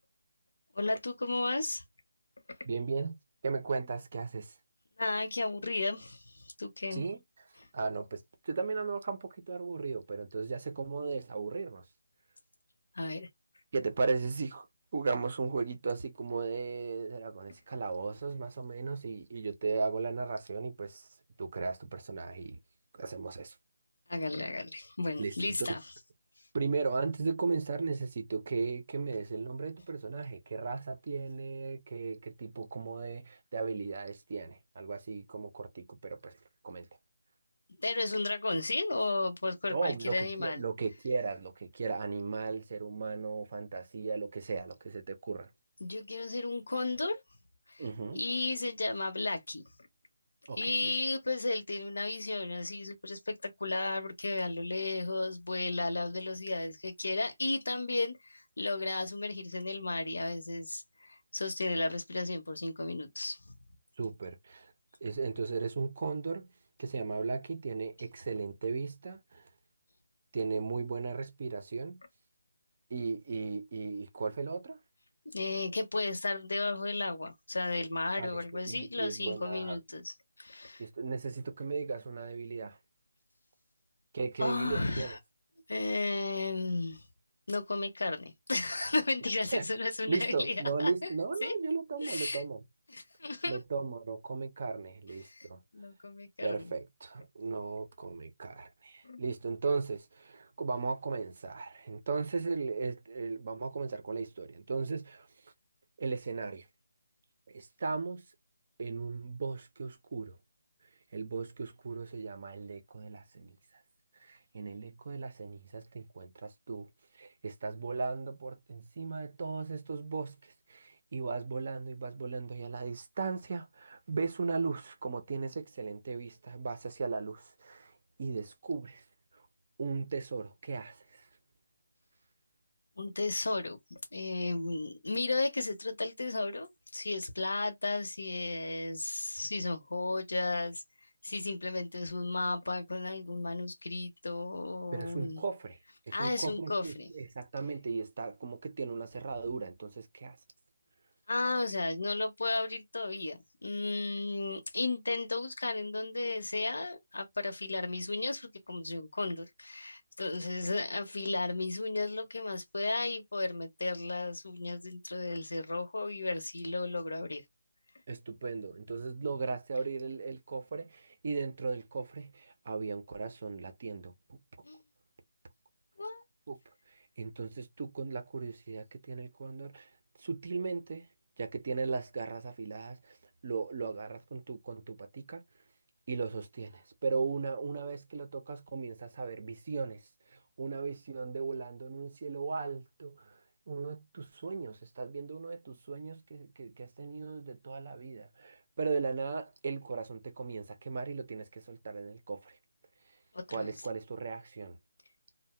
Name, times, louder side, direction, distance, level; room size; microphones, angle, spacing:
voice 1, 0.7-1.8 5.0-7.0 12.9-13.3 24.1-25.8 37.8-40.6 45.8-47.2 47.7-47.8 48.1-49.6 50.6-63.4 75.3-80.8 84.4-85.2 85.7-87.0 87.5-91.1 91.4-91.5 92.0-92.4 92.9-93.6 95.2-96.5 99.0-99.2 133.0-140.8 141.2-145.4 146.1-147.1 151.3-167.4 174.6-174.8 176.0-176.2 203.3-203.7, left 2 dB, 85° left, 0.8 m, -34 dB
voice 2, 2.6-4.5 6.9-7.2 7.7-11.9 13.7-14.7 14.9-21.1 21.4-22.6 22.9-23.5 25.2-25.5 26.5-36.4 36.6-36.9 39.7-45.5 47.8-48.2 50.5-50.9 64.0-64.7 65.0-66.5 66.8-69.5 70.3-72.0 72.9-74.8 78.2-78.4 78.6-79.8 80.8-82.8 84.1-85.2 89.5-89.7 90.1-92.6 93.5-95.6 96.4-105.5 106.0-106.7 107.5-108.3 108.8-110.4 111.1-113.6 114.2-116.9 117.2-127.9 128.2-129.0 129.3-129.4 129.8-131.3 144.9-145.8 146.1-150.4 168.1-174.4 176.5-176.6 176.9-179.9 180.2-181.1 181.4-183.2 183.4-185.4 186.1-190.0 190.3-193.4 193.7-202.6 203.5-204.8, right 4 dB, 30° right, 0.5 m, -36 dB
2.7 x 2.0 x 3.1 m
hypercardioid pair, 180°, 0 cm